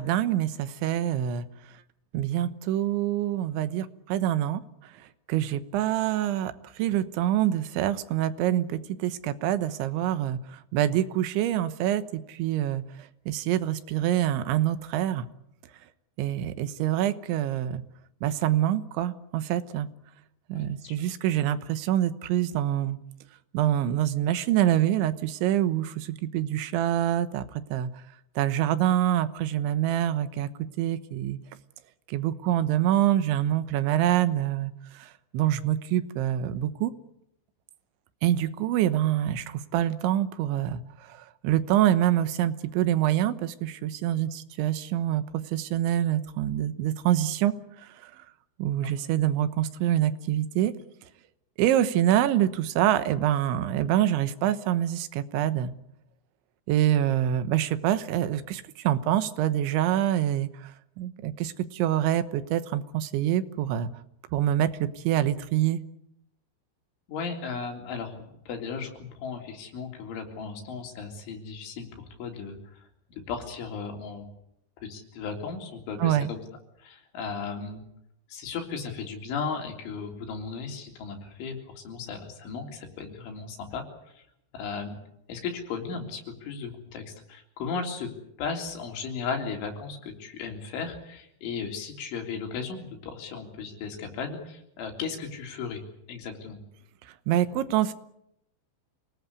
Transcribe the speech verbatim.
Dingue, mais ça fait, heu, bientôt, on va dire près d'un an que j'ai pas pris le temps de faire ce qu'on appelle une petite escapade, à savoir, heu, bah, découcher en fait et puis, heu, essayer de respirer un un autre air et et c'est vrai que, bah, ça me manque quoi, en fait. Heu, c'est juste que j'ai l'impression d'être prise dans dans dans une machine à laver là, tu sais, où il faut s'occuper du chat, tu après tu as tu as le jardin, après j'ai ma mère qui est à côté qui qui est beaucoup en demande, j'ai un oncle malade, heu, dont je m'occupe, heu, beaucoup et du coup et ben, je trouve pas le temps pour, heu, le temps et même aussi un petit peu les moyens parce que je suis aussi dans une situation, heu, professionnelle tran de de transition où j'essaie de me reconstruire une activité et au final de tout ça et ben et ben, j'arrive pas à faire mes escapades et heu, bah, je sais pas, heu, qu'est-ce que tu en penses toi déjà et heu, qu'est-ce que tu aurais peut-être à me conseiller pour, heu, pour me mettre le pied à l'étrier? Ouais, hem, alors, bah, déjà, je comprends effectivement que, voilà, pour l'instant, c'est assez difficile pour toi de de partir, heu, en petites vacances, on peut appeler ça Ouais. comme ça. Hem, c'est sûr que ça fait du bien et qu'au bout d'un moment donné, si tu en as pas fait, forcément ça ça manque, ça peut être vraiment sympa. Hem, est-ce que tu pourrais me donner un petit peu plus de contexte? Comment elles se passent en général les vacances que tu aimes faire? Et heu, si tu avais l'occasion de partir en petite escapade, heu, qu'est-ce que tu ferais exactement? Bah, écoute en f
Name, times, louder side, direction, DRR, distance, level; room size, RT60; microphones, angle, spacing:
voice 1, 0.0-1.5 2.1-4.6 5.3-12.8 13.3-15.3 16.2-17.8 18.2-19.9 20.5-23.0 23.5-27.9 28.4-30.5 30.8-31.4 32.1-36.9 38.2-40.8 41.1-47.6 48.0-48.1 48.6-50.7 51.6-55.7 56.7-60.7 61.0-63.9 64.3-65.8 76.0-76.3 97.3-97.9, right 12 dB, 75° right, 12 dB, 3.3 m, -26 dB
voice 2, 20.5-20.9 48.8-48.9 67.1-74.3 74.8-76.4 76.8-77.8 78.3-84.2 84.5-85.0 85.3-88.1 88.4-95.8 96.1-96.6, left 5 dB, 75° left, 2 dB, 5.9 m, -36 dB
27.5 x 19.0 x 8.3 m, 0.77 s
omnidirectional pair, 5.6 m